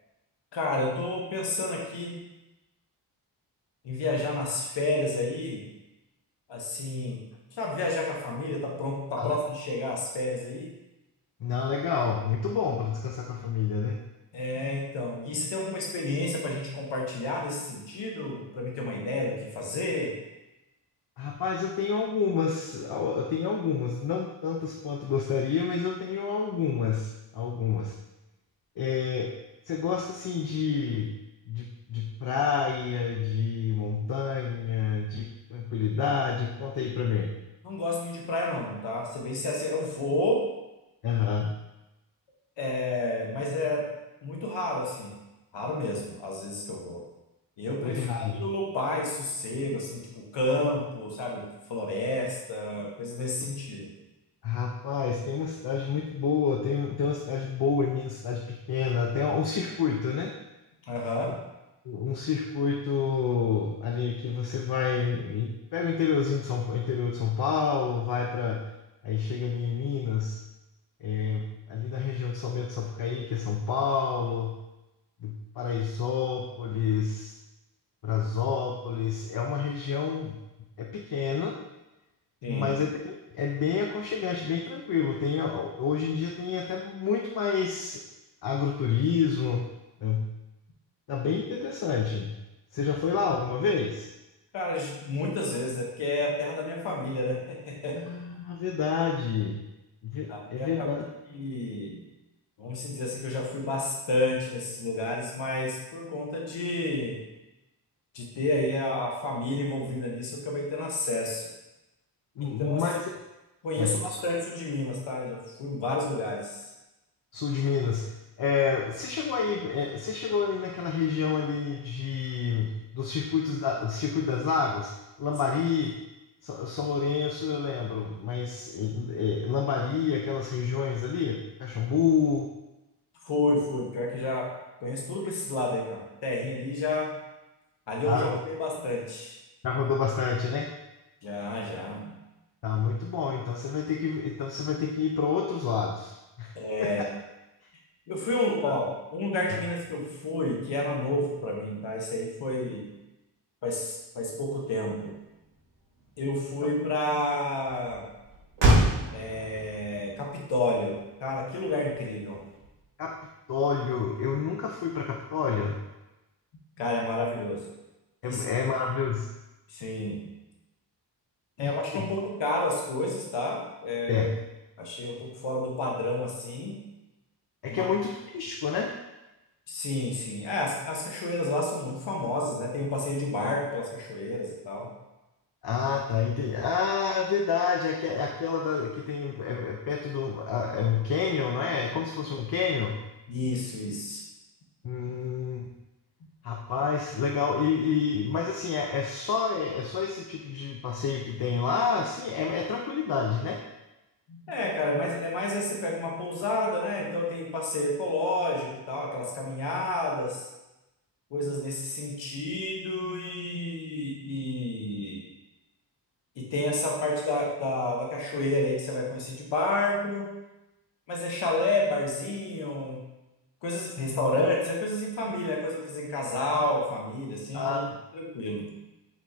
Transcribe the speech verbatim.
Cara, eu tô pensando aqui em viajar nas férias aí, assim, sabe, viajar com a família, tá pronto, tá Ah, próximo de chegar as férias aí. não, legal. Muito bom para descansar com a família, né? É, então, e você tem alguma experiência pra gente compartilhar nesse sentido, pra mim ter uma ideia do que fazer? Rapaz, eu tenho algumas, eu tenho algumas, não tantas quanto gostaria, mas eu tenho algumas, algumas. É, você gosta assim de, de, de praia, de montanha, de tranquilidade? Conta aí pra mim. Não gosto muito de praia não, tá? Você bem sincero, eu vou, Aham. é, mas é muito raro, assim, raro mesmo, às vezes que eu vou. Eu Muito raro. prefiro paz, sossego, assim, tipo campo, sabe, floresta, coisas nesse sentido. Rapaz, tem uma cidade muito boa, tem, tem uma cidade boa em Minas, cidade pequena, tem um circuito, né? Aham. Um circuito ali que você vai, pega o interiorzinho de São, interior de São Paulo, vai para, aí chega ali em Minas, é, ali na região de São Bento do Sapucaí, que é São Paulo, Paraisópolis, Brasópolis, é uma região, é pequena, mas Sim. é, é bem aconchegante, bem tranquilo. Tem, hoje em dia tem até muito mais agroturismo, né? Tá bem interessante. Você já foi lá alguma vez? Cara, muitas vezes, é porque é a terra da minha família, né? Ah, verdade. Ve- É Aí acaba verdade. que, vamos dizer assim, que eu já fui bastante nesses lugares, mas por conta de, de ter aí a família envolvida nisso, eu acabei tendo acesso. Então, assim, Mas pode conheço falar. bastante sul de Minas, tá? Já fui em vários lugares. Sul de Minas. É, você chegou aí, é, você chegou aí naquela região ali de dos circuitos da, do circuito das águas, Lambari, São São Lourenço, eu lembro, mas é, é, Lambari, aquelas regiões ali, Caxambu. Fui, fui. Pior que já conheço tudo pra esses lados aí, cara. Terrinha ali já. Ali eu já Ah, rodei bastante. já rodou bastante, né? Já, já. Tá muito bom. Então você vai ter que, então você vai ter que ir para outros lados. É, eu fui um, ó, um lugar de Minas que eu fui, que era novo pra mim, tá? Isso aí foi faz, faz pouco tempo. Eu fui pra é, Capitólio. Cara, que lugar incrível. Capitólio, eu nunca fui para Capitólio. Cara, é maravilhoso. É, é Assim, maravilhoso. sim. É, eu acho que é um pouco caro as coisas, tá? É, É, achei um pouco fora do padrão assim. é que é muito turístico, né? Sim, sim. É, as, as cachoeiras lá são muito famosas, né? Tem um passeio de barco pelas cachoeiras e tal. Ah, tá, entendi. Ah, verdade, aque- é aquela da- que tem é, é perto do. Ah, é um canyon, não é? É como se fosse um canyon. Isso, isso. Hum, rapaz, legal. E, e- mas assim, é, é só, é, é só esse tipo de passeio que tem lá, assim, é, é tranquilidade, né? É, cara, mas é mais aí você pega uma pousada, né? Então tem passeio ecológico e tal, aquelas caminhadas, coisas nesse sentido e, e, e tem essa parte da, da, da cachoeira aí que você vai conhecer de barco, mas é chalé, barzinho, coisas, restaurantes, é coisas em família, é coisas em casal, família, assim, é bem Ah, tranquilo.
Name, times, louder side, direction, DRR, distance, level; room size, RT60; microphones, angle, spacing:
voice 1, 0.5-2.2 3.8-5.6 6.5-7.2 7.5-10.7 14.3-20.2 37.6-40.4 42.6-43.9 44.2-45.1 45.5-47.0 47.6-48.1 48.3-53.9 60.9-61.4 82.4-82.7 94.5-98.1 100.3-100.9 101.3-102.0 102.6-107.2 108.1-111.5 112.4-112.8 113.6-116.7 133.2-134.5 134.8-137.1 137.9-139.4 141.2-142.2 146.5-147.0 148.1-152.9 153.6-155.1 156.2-158.1 159.1-162.4 166.8-167.7 168.2-168.6 169.7-170.3 171.6-174.3 174.8-176.8 177.7-177.9 179.7-184.9 193.3-194.3 204.3-210.5 211.3-215.3 216.4-220.3 221.1-223.0 223.6-227.8 228.1-228.7, left 2 dB, 90° left, 0 dB, 1.0 m, -30 dB
voice 2, 11.4-14.0 21.2-27.9 28.8-29.3 29.7-31.1 31.5-37.4 41.0-41.5 47.8-48.4 54.4-60.3 61.3-61.4 61.9-68.7 69.0-70.4 71.0-74.6 75.2-77.4 78.0-80.4 80.8-81.6 82.4-88.0 88.4-89.7 90.0-90.3 91.1-92.4 92.7-94.1 98.0-99.6 100.0-101.0 112.4-113.0 113.8-114.0 117.3-124.9 125.2-126.0 126.4-132.5 138.0-138.4 139.6-140.7 142.6-146.5 146.8-146.9 148.6-148.7 149.5-149.6 163.0-163.1 163.5-165.8 168.2-169.3 171.6-172.1 174.1-174.4 177.6-178.9 185.6-193.0 194.8-195.7 196.4-203.6 224.1-224.2 227.5-228.0, left 7 dB, 60° left, 1 dB, 0.6 m, -29 dB
Motor vehicle (road), 154.5-163.1, right 1 dB, 85° right, 1.2 m, -30 dB
4.2 x 3.0 x 4.0 m, 0.97 s
cardioid pair, 60°, 43 cm